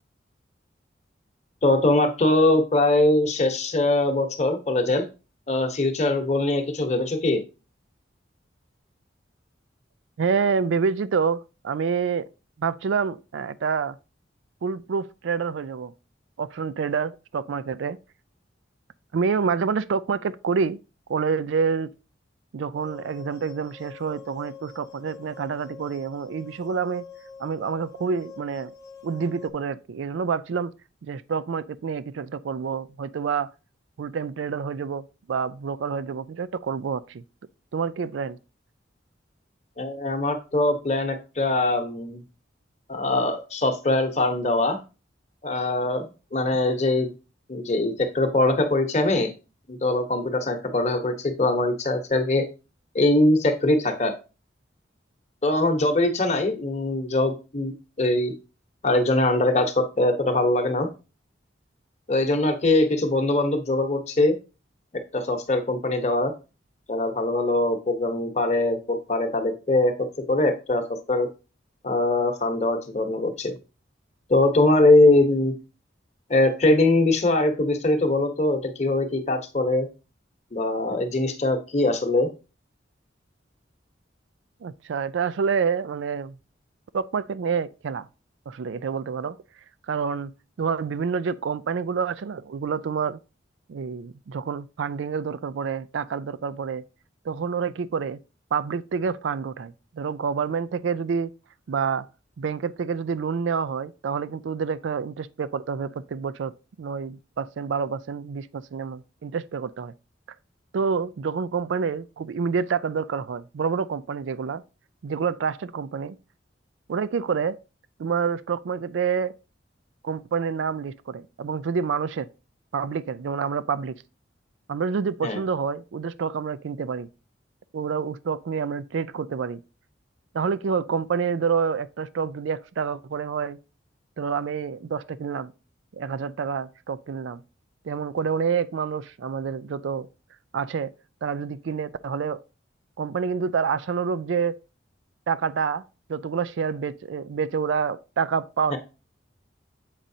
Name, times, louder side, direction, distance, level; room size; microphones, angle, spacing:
voice 1, 1.6-5.0 5.5-7.4 39.8-42.2 42.9-44.8 45.4-47.1 47.5-49.3 49.7-52.4 52.9-54.1 55.4-57.7 58.0-58.3 58.8-60.9 62.1-64.3 65.1-66.3 66.9-69.9 70.3-71.3 71.8-73.6 74.3-75.5 76.3-79.9 80.5-82.3 125.2-125.4 148.7-148.8, left 2 dB, 35° left, 1.0 m, -22 dB
voice 2, 10.2-12.3 12.6-14.0 14.6-15.9 16.4-18.0 19.1-20.8 21.1-21.9 22.5-27.1 27.4-28.7 29.0-30.7 31.0-33.5 34.0-37.2 37.7-38.4 84.6-86.4 86.9-88.1 88.5-89.4 89.9-90.3 90.6-93.2 93.7-96.8 97.2-98.2 98.5-101.3 101.7-102.1 102.4-109.9 110.7-114.6 115.0-116.2 116.9-117.6 118.0-119.3 120.0-122.3 122.7-124.0 124.7-127.1 127.7-129.6 130.3-133.6 134.2-135.5 135.9-137.4 137.8-140.1 140.5-140.9 141.2-142.4 143.0-144.5 145.3-145.8 146.1-148.8, right 6 dB, 80° right, 0.4 m, -27 dB
sound 1, 22.7-29.5, left 5 dB, 20° left, 0.6 m, -45 dB
7.4 x 5.1 x 2.7 m
head